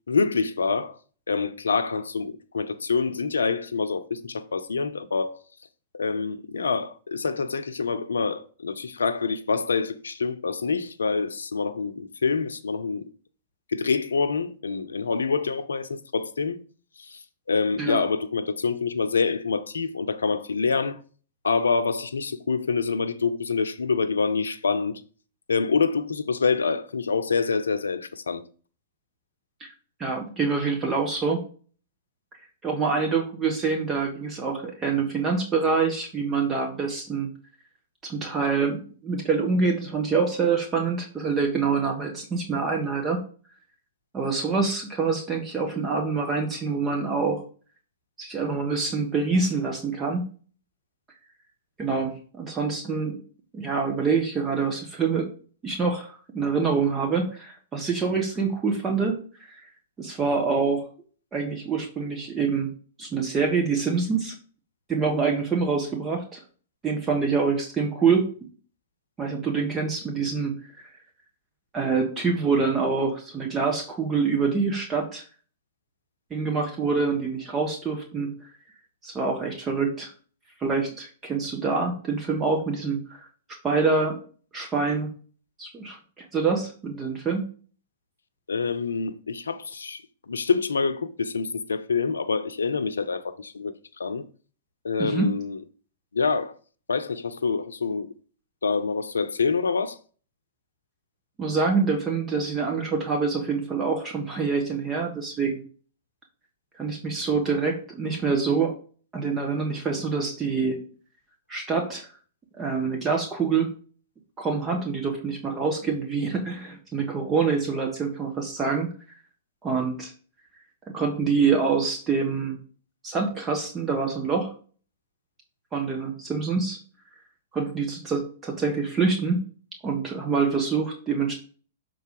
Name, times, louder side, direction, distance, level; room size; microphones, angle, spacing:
voice 1, 0.1-1.0 1.3-5.4 5.9-13.1 13.7-16.6 17.0-17.2 17.5-21.0 21.4-25.0 25.5-28.4 88.5-94.3 94.8-95.6 96.1-96.5 96.9-98.1 98.6-100.0, left 5 dB, 80° left, 0.6 m, -26 dB
voice 2, 30.0-31.4 32.6-37.3 38.0-43.2 44.1-47.4 48.2-50.3 51.8-53.2 53.5-55.3 55.6-59.2 59.5-59.6 60.0-60.8 61.3-62.7 63.0-64.3 64.9-66.4 66.8-68.3 69.2-70.5 71.7-75.2 76.3-78.3 79.0-80.1 80.6-83.2 83.6-84.2 84.5-85.1 85.6-87.4 95.0-95.3 101.4-105.6 106.8-108.7 109.1-110.8 111.5-112.1 112.6-113.7 114.4-118.9 119.6-120.1 120.9-122.6 123.0-124.5 125.7-126.8 127.5-129.4 129.8-131.3, right 5 dB, 20° right, 1.4 m, -26 dB
6.7 x 4.1 x 4.8 m
hypercardioid pair, 110°, 0 cm